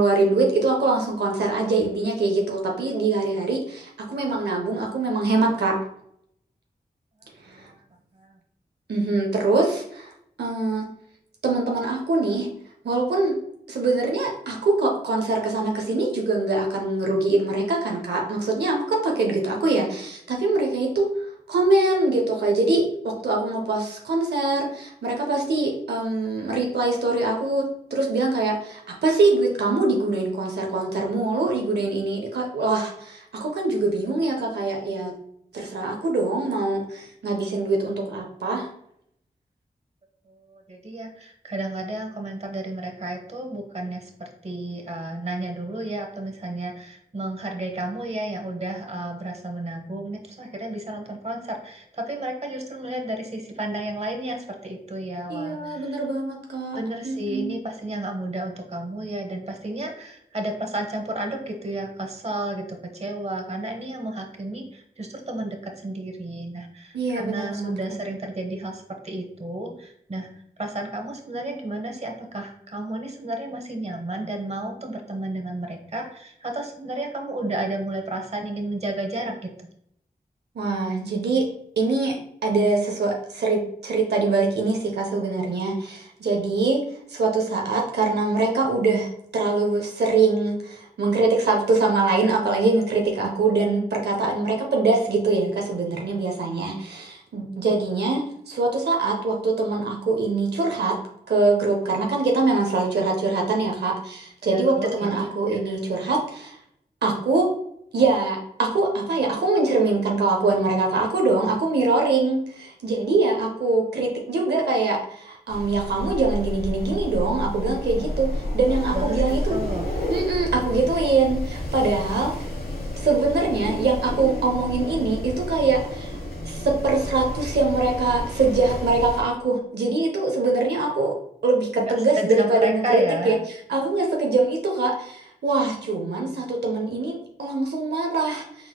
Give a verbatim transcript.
Ngeluarin duit itu aku langsung konser aja intinya kayak gitu. Tapi di hari-hari aku memang nabung, aku memang hemat, Kak. Mhm, terus, eee, teman-teman aku nih, walaupun sebenarnya aku kok konser ke sana ke sini juga nggak akan ngerugiin mereka kan, Kak. Maksudnya aku kan pakai duit aku ya, tapi mereka itu komen gitu, Kak. Jadi waktu aku nge-post konser, mereka pasti, mmm, reply story aku terus bilang kayak, "Apa sih duit kamu digunain konser-konser mulu, digunain ini." Kak, wah aku kan juga bingung ya, Kak, kayak ya terserah aku dong mau ngabisin duit untuk apa. Betul. Jadi ya kadang-kadang komentar dari mereka itu bukannya seperti, eee, nanya dulu ya atau misalnya menghargai kamu ya yang udah, eee, berhasil menabung nih terus akhirnya bisa nonton konser. Tapi mereka justru melihat dari sisi pandang yang lainnya seperti itu ya. Wah, Iya, bener banget, Kak. bener sih Mhm. ini pastinya nggak mudah untuk kamu ya dan pastinya ada perasaan campur aduk gitu ya, kesal gitu, kecewa karena ini yang menghakimi justru teman dekat sendiri. Nah, Iya, karena bener banget, sudah Kak. sering terjadi hal seperti itu, nah perasaan kamu sebenarnya gimana sih? Apakah kamu ini sebenarnya masih nyaman dan mau tuh berteman dengan mereka, atau sebenarnya kamu udah ada mulai perasaan ingin menjaga jarak gitu? Wah, jadi ini ada sesua seri cerita di balik ini sih, Kak, sebenarnya. Jadi, suatu saat karena mereka udah terlalu sering mengkritik satu sama lain, apalagi ngekritik aku dan perkataan mereka pedas gitu ya, Kak, sebenarnya biasanya. Jadinya suatu saat waktu teman aku ini curhat ke grup, karena kan kita memang selalu curhat-curhatan ya, Kak. Ya Jadi waktu bener teman ya. aku ini curhat, aku ya aku apa ya, aku mencerminkan kelakuan mereka ke aku dong, aku mirroring. Jadi ya aku kritik juga kayak, mmm, "Ya kamu jangan gini gini gini dong," aku bilang kayak gitu. Dan yang aku Oh bilang itu gitu. mhm, aku gituin. Padahal sebenarnya yang aku omongin ini itu kayak seperseratus yang mereka sejahat mereka ke aku. Jadi itu sebenarnya aku lebih ke Nggak tegas sekejam daripada mereka ya. ngekritik ya. Aku nggak sekejam itu, Kak. Wah, cuman satu temen ini langsung marah.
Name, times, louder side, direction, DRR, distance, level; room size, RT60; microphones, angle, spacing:
voice 1, 0.0-5.8 8.9-10.1 10.4-10.9 11.4-12.5 12.8-13.4 13.7-21.1 21.5-35.1 35.5-38.7 55.3-56.8 57.0-57.6 66.9-67.7 80.6-81.5 81.8-82.2 82.4-86.8 87.1-101.0 101.3-106.6 107.0-107.5 107.9-119.6 120.1-122.3 122.9-126.2 126.4-131.1 131.4-133.4 133.7-138.7, right 3 dB, 90° right, 0 dB, 0.7 m, -23 dB
voice 2, 40.3-56.0 56.7-70.3 70.6-79.5 104.5-105.3 118.9-119.9 131.8-133.4, right 1 dB, 40° right, 3 dB, 0.9 m, -32 dB
Wind, 115.5-129.2, left 1 dB, 65° left, 1.2 m, -30 dB
4.4 x 4.0 x 2.2 m, 0.70 s
cardioid pair, 45°, 17 cm